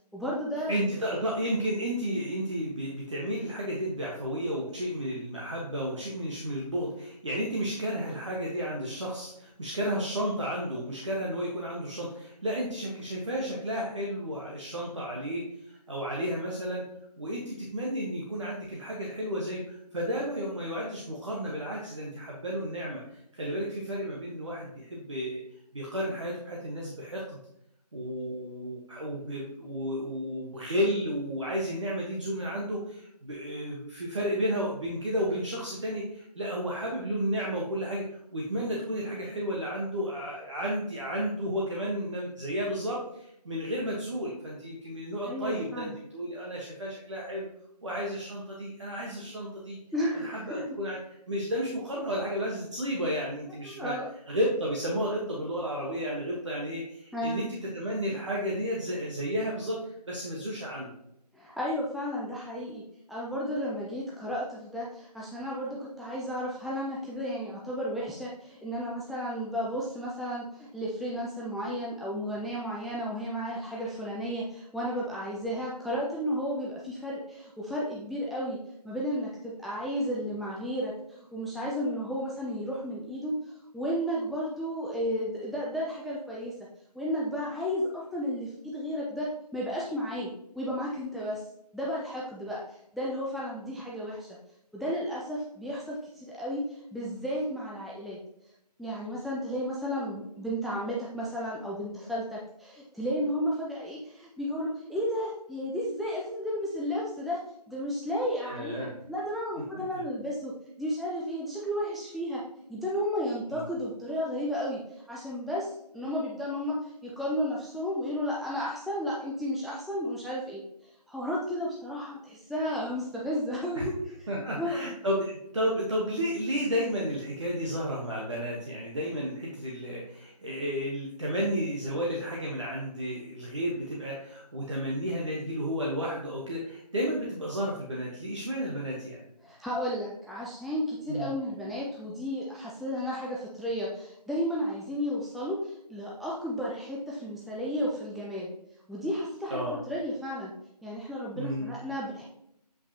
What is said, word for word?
وبرضه ده أنتِ ط ط يمكن أنتِ أنتِ ب بتعملي الحاجة ديّة بعفوية وبشيء من المحبة وشيء مش من البُغض، يعني أنتِ مش كارهة الحاجة دي عند الشخص، مش كارهة الشنطة عنده، مش كارهة إن هو يكون عنده الشنطة، لأ أنتِ شك شايفاها شكلها حلو ع الشنطة عليه أو عليها مثلًا، وأنتِ بتتمني إن يكون عندِك الحاجة الحلوة زيه، فده ما ي ما يُعدّش مقارنة بالعكس ده أنتِ حابة له النعمة، خلّي بالِك في فرق ما بين إن واحد بيحب بيقارن حياته بحياة الناس بحقد وح وب و وغِل وعايز النعمة دي تزول من عنده، ب في فرق بينها وبين كده وبين شخص تاني لأ، هو حابب له النعمة وكل حاجة ويتمنى تكون الحاجة الحلوة اللي عنده ع عند عنده هو كمان ن زيها بالضبط من غير ما تزول، فأنتِ يمكن من النوع أيوه الطيب ده، أنتِ فعلًا. بتقولي أنا شايفاها شكلها حلو وعايزة الشنطة دي، أنا عايزة الشنطة دي، أنا حابة تكون ع مش ده مش مقارنة ولا حاجة بالعكس دي طِيبة يعني، أنتِ مش ب آه، غِبطة بيسموها غِبطة باللغة العربية، يعني غِبطة يعني إيه، إن أنتِ أيوه. تتمني الحاجة ديّة ز زيها بالضبط بس ما تزولش عنده. أيوه فعلًا ده حقيقي. أنا برضه لمّا جيت قرأت في ده، عشان أنا برضه كنت عايزة أعرف هل أنا كده يعني أعتبر وِحشة إن أنا مثلًا بابُص مثلًا لfreelancer معيّن أو مغنية معيّنة وهي معاها الحاجة الفلانية وأنا بابقى عايزاها، قرأت إن هو بيبقى في فرق وفرق كبير أوي ما بين إنك تبقى عايز اللي مع غيرك ومش عايز إن هو مثلًا يروح من إيده، وإنك برضه آآ د ده ده الحاجة الكويسة، وإنك بقى عايز أصلًا اللي في إيد غيرك ده ما يبقاش معاه ويبقى معاك أنت بس، ده بقى الحقد بقى، ده اللي هو فعلًا دي حاجة وِحشة، وده للأسف بيحصل كتير أوي بالذات مع العائلات. يعني مثلًا تلاقي مثلًا بنت عمتك مثلًا أو بنت خالتك، تلاقي إن هُم فجأة إيه، بييجوا يقولوا إيه ده، هي دي إزاي أساسًا تلبس اللبس ده، ده مش لايق عليها، ياه! لأ ده أنا المفروض أنا اللي ألبسه، دي مش عارف إيه، ده شكله وِحِش فيها، يبدأوا إن هُم إمم. ينتقدوا بطريقة غريبة أوي، عشان بس إن هُم بيبدأوا إن هُم يقارنوا نَفْسهم ويقولوا لأ أنا أحسن، لأ أنتِ مش أحسن ومش عارف إيه، حوارات كده بصراحة بتحسّها مستفزة أوي. آه. طب طب طب ليه ليه دايمًا الحكاية دي ظاهرة مع البنات؟ يعني دايمًا حتّة ال آآ التمنّي زوال الحاجة من عند الغير بتبقى وتمنّيها إنها تيجي له هو لوحده أو كده، دايمًا بتبقى ظاهرة في البنات، ليه اشمعنى البنات يعني؟ هاقول لك، عشان كتير أوي إمم. من البنات ودي حاسّة إنها حاجة فطرية، دايمًا عايزين يوصلوا لأكبر حتّة في المثالية وفي الجمال، ودي حسّيتها حاجة آه. فطرية فعلًا، يعني إحنا ربنا إمم. خلقنا بنح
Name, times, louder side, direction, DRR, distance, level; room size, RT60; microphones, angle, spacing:
voice 1, 0.1-1.0 45.2-46.0 49.9-50.8 53.6-54.1 57.1-57.4 61.3-62.8 63.1-78.6 78.8-86.5 86.9-90.3 90.5-91.4 91.7-94.3 94.7-98.2 98.8-107.4 107.7-110.5 110.8-112.4 112.7-120.6 121.1-124.0 124.3-124.9 139.4-148.5 148.9-150.5 150.8-152.2, equal, ahead, -5 dB, 0.3 m, -33 dB
voice 2, 0.7-16.8 17.2-25.4 25.7-27.4 27.9-38.0 38.3-47.5 47.8-49.8 50.1-51.0 51.3-54.0 54.3-60.9 108.4-108.9 113.5-113.6 123.7-123.9 124.3-139.2 141.1-141.3 149.5-149.8 151.3-151.7, equal, 45° right, -3 dB, 1.2 m, -32 dB
8.1 x 5.2 x 2.8 m, 0.79 s
figure-of-eight pair, 175°, 21 cm